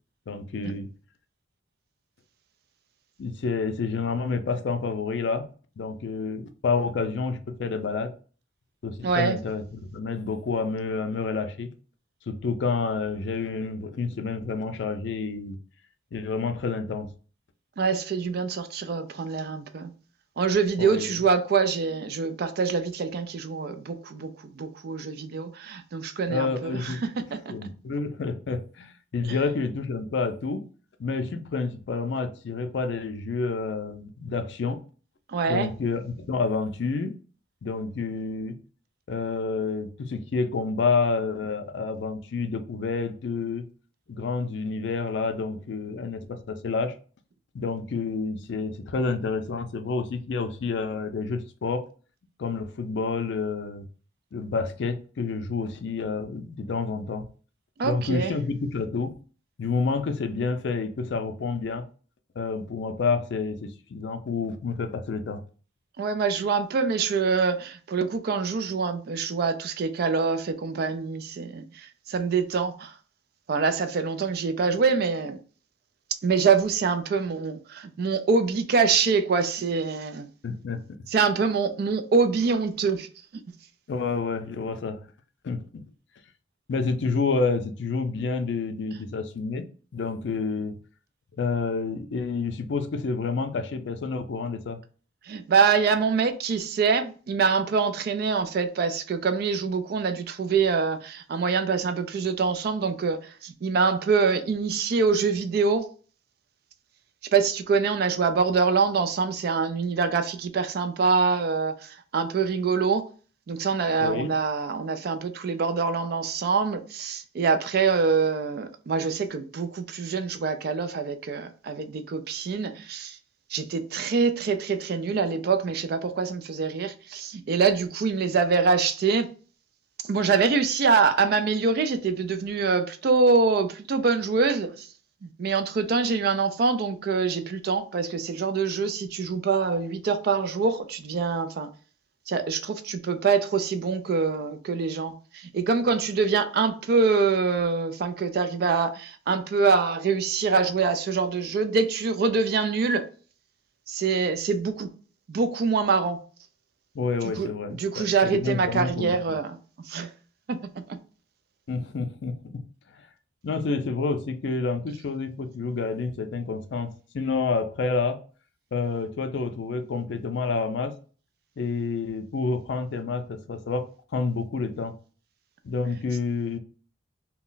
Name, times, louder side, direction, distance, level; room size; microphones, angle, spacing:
voice 1, 0.3-0.9 3.2-5.5 5.8-8.1 8.8-11.7 12.3-15.6 16.1-17.1 20.8-21.1 26.3-27.0 27.5-30.6 31.0-34.8 35.5-37.1 37.6-38.6 39.1-43.7 44.1-46.9 47.5-51.8 52.4-53.9 54.3-57.3 57.8-59.1 59.6-61.8 62.4-65.4 80.4-81.0 83.9-85.0 85.4-85.8 86.7-89.7 89.9-90.8 91.4-94.8 114.0-114.3 156.9-159.1 161.7-162.6 163.4-168.2 168.7-171.0 171.6-173.9 174.1-174.9 175.6-176.6, left 4 dB, 70° left, 0.4 m, -29 dB
voice 2, 9.0-9.4 17.8-19.9 20.4-27.6 29.3-29.4 35.3-35.7 57.8-58.3 66.0-72.9 73.5-75.4 76.2-80.3 81.1-83.4 95.3-105.9 107.3-113.1 113.5-123.2 123.5-129.3 130.0-134.9 135.2-141.7 142.3-153.1 153.9-154.9 155.3-156.2 157.4-157.5 157.8-159.6 159.9-160.1 160.5-161.0, right 5 dB, 55° right, 0.3 m, -25 dB
2.2 x 2.1 x 3.8 m
head